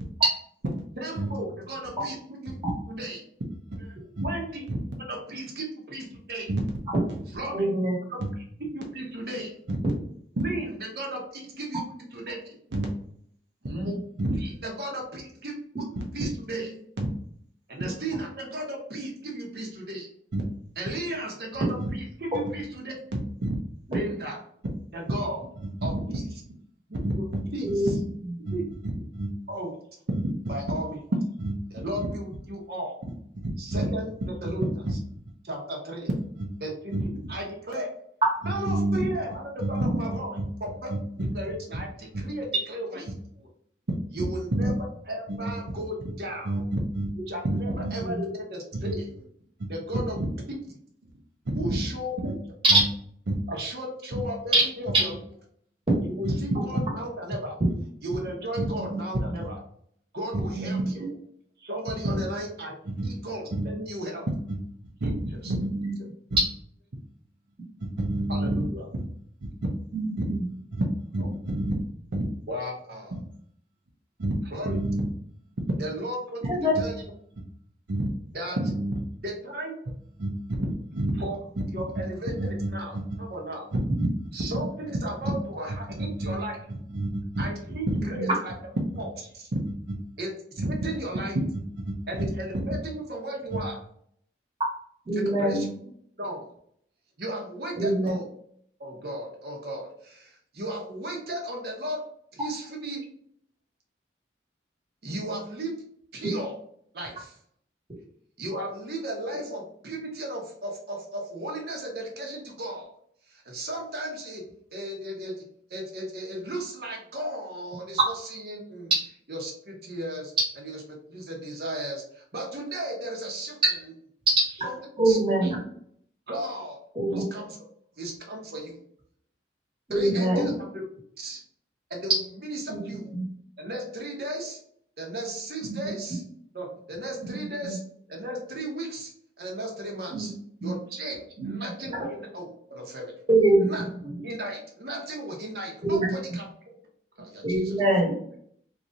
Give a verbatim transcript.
Tempo, the God of peace, give you peace today. Wendy, the God of peace, give you peace today. Florence, the God of peace, give you peace today. Queen, the God of peace, give you peace today. Muti, the God of peace, give you peace today. And Estina, the God of peace, give you peace today. Elias, the God of peace, give you peace today. Linda, the God of peace, give you peace today. Always, by all means. The Lord be with you all. Second Thessalonians chapter three, verse fifteen. I declare, none of you here under the sound of my voice, prophetic declaration, I decree and declare over you. You will never ever go down. You shall never ever let the same. The God of peace will show show, show up every day of your life. You will see God now than ever. You will enjoy God now than ever. God will help you. Somebody on the line, I see God sending you help. Jesus, Jesus. Hallelujah. Oh, wow. Glory. The Lord wants me to tell you that the time for your elevation is now. Come on now. Something is about to hit your life. I see grace like a force. It's hitting your life and it's elevating you from where you are to the place you belong. You have waited. Oh, oh God, oh God. You have waited on the Lord peacefully. You have lived pure life. You have lived a life of purity and of, of, of, of holiness and dedication to God. And sometimes it, it, it, it, it, it, it looks like God is not seeing your secret tears and your expectations and desires. But today there is a shift. Something God has come for you. Is come for you. Three angels have been released, and they will minister to you. The next three days, the next six days, no, the next three days, the next three weeks, and the next three months. Your change, nothing will hinder. Oh, God of heaven, nothing will hinder it. Nothing will hinder it. Nobody can. Oh, yeah, Jesus.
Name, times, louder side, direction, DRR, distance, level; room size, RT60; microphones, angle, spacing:
voice 1, 1.0-2.6 2.9-3.2 4.2-4.6 5.1-6.5 7.3-7.5 8.1-8.2 8.6-9.6 10.4-11.8 12.1-12.6 13.6-14.0 14.4-15.9 16.1-16.8 17.7-20.1 20.8-21.7 21.9-22.9 23.9-24.4 24.9-25.4 25.8-26.2 26.9-27.2 27.5-27.7 28.5-28.7 29.5-29.7 30.5-31.0 31.7-32.9 33.6-34.1 34.4-34.7 35.4-36.1 36.6-37.9 38.4-40.3 40.6-43.1 44.1-44.7 45.1-46.6 47.3-49.2 49.7-50.2 50.5-50.6 51.5-52.4 53.5-55.1 56.0-57.5 58.0-59.6 60.1-61.0 61.6-64.3 65.0-65.2 65.4-65.5 68.3-68.9 72.5-73.1 74.5-74.8 75.8-76.4 76.7-77.0 78.3-78.6 79.2-79.7 81.2-81.4 81.7-83.7 84.3-86.6 87.4-88.5 89.0-89.1 89.3-89.5 90.2-90.3 90.6-91.4 92.1-93.8 95.1-95.7 96.2-96.5 97.2-98.3 98.8-102.1 102.3-103.0 105.0-106.6 106.9-107.4 108.4-112.9 113.3-114.4 114.7-115.4 115.7-118.9 119.3-120.8 121.1-123.6 124.6-124.7 125.0-125.5 126.3-126.8 127.1-127.6 128.0-128.8 129.9-130.9 131.2-131.4 131.9-133.1 133.6-134.6 135.0-136.2 136.5-137.8 138.1-139.1 139.4-140.3 140.6-143.1 143.6-143.8 144.2-146.5 147.2-147.8, right 1 dB, 60° right, 0 dB, 0.9 m, -35 dB
voice 2, 7.5-7.9 27.7-28.1 47.8-48.1 52.6-52.8 54.5-54.6 58.8-59.0 60.5-61.1 65.4-65.9 69.9-70.5 76.5-76.7 84.8-84.9 88.1-88.3 95.1-95.7 97.7-98.1 125.0-125.5 126.9-127.2 129.9-130.5 132.7-132.8 133.1-133.2 135.6-135.8 137.2-137.3 137.6-137.7 140.1-140.3 140.6-140.7 141.4-141.5 143.3-143.6 144.1-144.3 145.8-146.1 147.4-148.1, right 1 dB, 30° right, -4 dB, 1.3 m, -24 dB
voice 3, 25.6-25.9 27.0-27.4 27.7-28.0 28.5-28.6 29.1-29.3 30.1-30.6 31.4-32.1 33.4-33.9 34.6-34.7 36.4-36.5 36.9-37.3 38.4-39.1 39.6-40.5 40.9-41.3 42.1-42.2 43.9-44.0 44.5-44.8 45.3-45.4 46.4-47.1 47.4-47.6 48.8-48.9 49.6-49.7 50.2-50.3 51.6-51.8 52.2-52.3 52.7-52.8 53.3-53.4 54.1-54.2 56.2-56.3 56.8-56.9 58.6-58.7 62.0-62.2 62.9-63.1 63.5-63.7 64.5-64.6 65.0-65.2 65.6-65.7 67.8-68.6 68.9-69.0 69.4-69.5 70.7-70.9 71.1-71.8 72.1-72.2 73.1-73.2 74.2-74.3 74.6-75.0 76.7-76.8 77.9-78.1 78.6-78.9 80.2-80.3 80.6-81.1 82.4-83.0 83.7-84.1 85.2-85.3 86.0-86.4 86.7-87.4 87.9-88.0 89.5-90.0 90.6-90.7 91.3-92.3 92.7-92.8 93.5-93.6, right 1 dB, 90° right, 0 dB, 0.7 m, -29 dB
3.0 x 2.5 x 3.8 m, 0.65 s
head